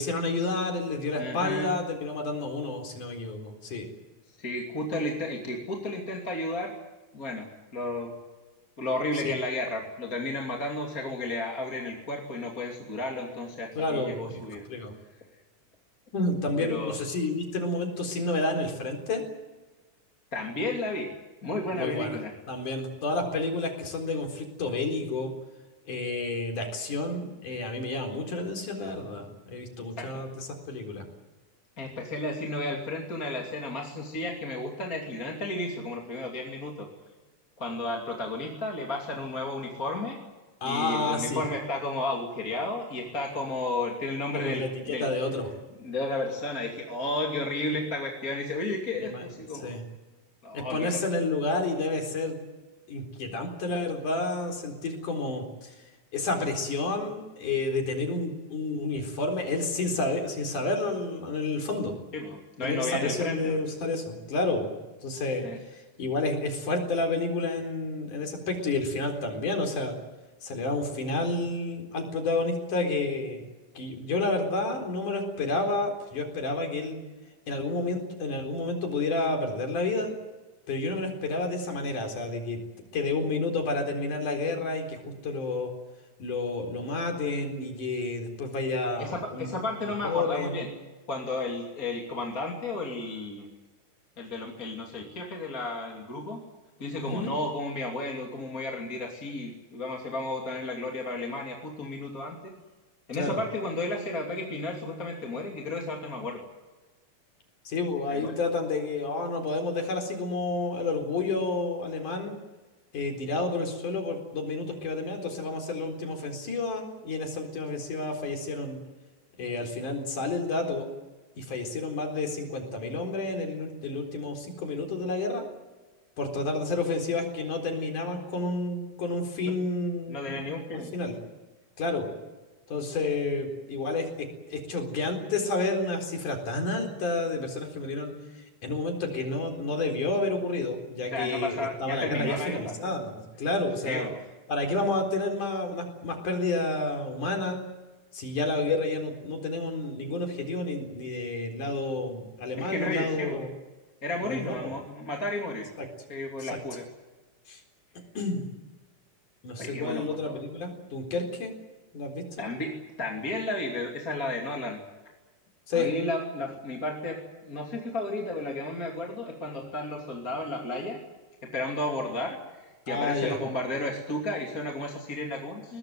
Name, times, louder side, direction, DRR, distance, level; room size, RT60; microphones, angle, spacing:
voice 1, 0.0-3.9 9.2-9.3 13.8-14.4 14.7-14.9 16.1-19.3 21.7-22.2 22.5-25.3 25.9-31.0 40.6-41.4 44.3-45.5 49.0-49.2 49.5-49.8 50.5-52.4 52.9-55.8 56.1-61.9 62.6-64.8 65.0-70.0 70.4-73.5 73.8-77.0 77.5-80.1 80.7-82.6 82.9-85.7 86.2-89.6 90.0-90.7 97.0-97.3 103.1-103.4 107.7-112.4 112.9-118.8 119.4-120.9 121.4-125.5 126.2-131.1 131.8-132.1 132.7-138.1 138.6-144.1 144.5-147.6 148.1-153.5 154.2-154.8 155.8-155.9 156.4-156.5 157.5-157.6 158.2-158.4 159.4-161.5 161.9-162.4 165.7-165.9 172.9-173.4, left 2 dB, 80° left, 4 dB, 5.6 m, -30 dB
voice 2, 1.2-1.7 4.4-6.7 7.1-8.1 8.8-14.7 16.6-17.0 20.3-21.1 21.4-22.3 30.0-30.1 31.8-36.9 37.6-40.2 40.6-45.0 45.8-49.7 50.4-50.9 62.1-63.6 65.4-65.6 89.0-90.7 91.1-93.5 94.2-96.4 96.8-102.4 103.1-106.4 108.1-108.3 129.4-129.5 130.1-130.9 141.1-142.9 143.9-144.2 152.6-153.4 154.0-155.7 156.1-156.8 159.6-160.4 162.4-164.8 165.7-171.0 171.4-172.6 172.9-175.8, left 2 dB, 30° left, 0 dB, 3.1 m, -33 dB
22.5 x 19.5 x 9.4 m, 1.2 s
omnidirectional pair, 3.5 m